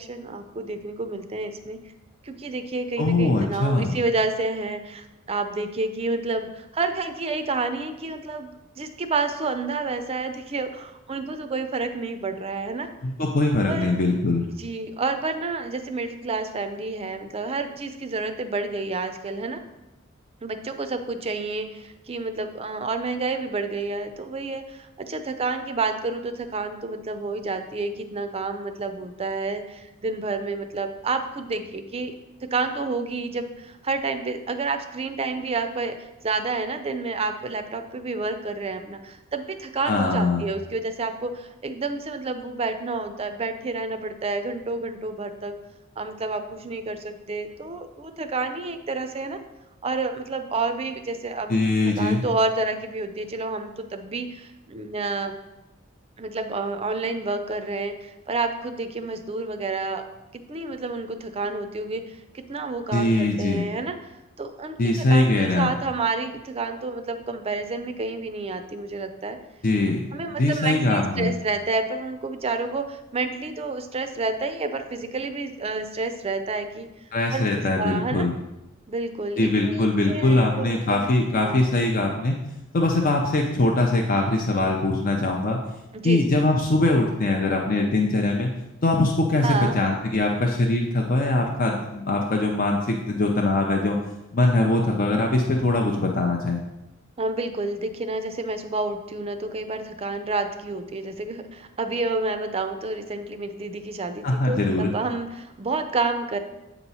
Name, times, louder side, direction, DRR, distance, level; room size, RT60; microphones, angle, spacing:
voice 1, 0.0-1.8 2.2-12.9 13.7-14.0 14.6-19.6 20.4-32.1 32.4-45.6 46.0-49.4 49.8-51.6 51.8-55.3 56.2-60.1 60.3-64.0 64.4-69.4 70.1-76.9 77.3-77.5 77.8-78.3 78.9-81.1 81.4-81.7 85.9-86.3 89.4-89.8 97.2-106.4, right 3 dB, 30° right, 8 dB, 0.5 m, -29 dB
voice 2, 3.0-4.0 13.0-14.5 39.8-40.4 51.5-52.2 62.9-63.6 64.8-65.7 69.6-70.0 70.4-71.3 77.1-78.3 79.4-82.4 82.7-85.6 86.0-88.5 88.8-94.0 94.3-96.6 104.2-104.9, left 2 dB, 45° left, 1 dB, 0.6 m, -22 dB
8.0 x 3.0 x 5.4 m, 0.96 s
head